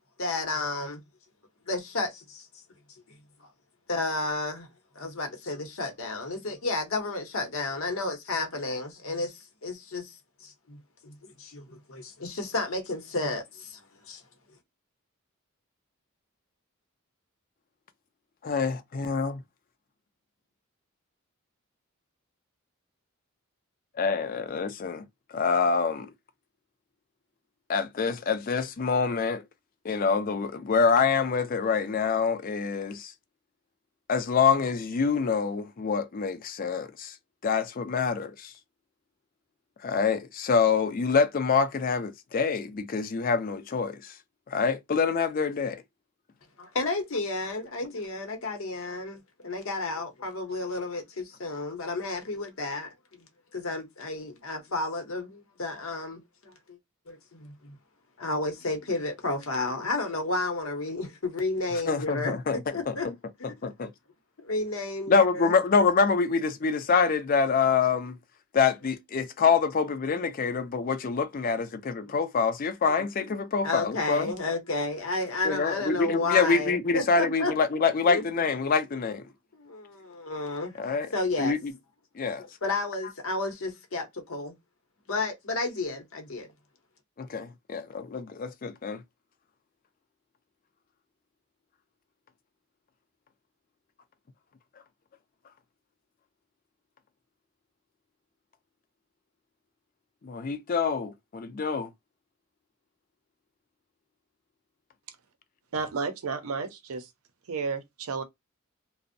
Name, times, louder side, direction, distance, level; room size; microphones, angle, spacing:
voice 1, 0.2-1.0 1.7-2.5 3.9-4.7 4.9-13.8 14.1-14.2 46.6-53.2 53.5-56.8 57.1-57.8 58.2-62.3 62.7-63.1 63.4-63.6 64.4-65.5 71.4-71.5 72.0-72.2 73.6-77.5 78.0-78.2 79.5-80.7 81.1-81.5 82.4-84.5 85.1-86.5, left 2 dB, 70° left, 0.8 m, -32 dB
voice 2, 18.4-19.4 24.0-25.0 25.3-26.1 27.7-29.4 29.8-33.1 34.1-37.1 37.4-38.5 39.8-44.1 44.5-45.8 61.9-62.6 62.9-63.0 63.6-63.9 65.1-68.2 68.5-74.3 75.4-79.2 80.8-81.1 81.4-81.7 82.2-82.5 87.2-89.0 100.2-101.9, left 5 dB, 40° left, 0.4 m, -26 dB
voice 3, 105.7-107.1 107.5-108.2, right 5 dB, 85° right, 0.5 m, -32 dB
2.5 x 2.0 x 2.5 m
head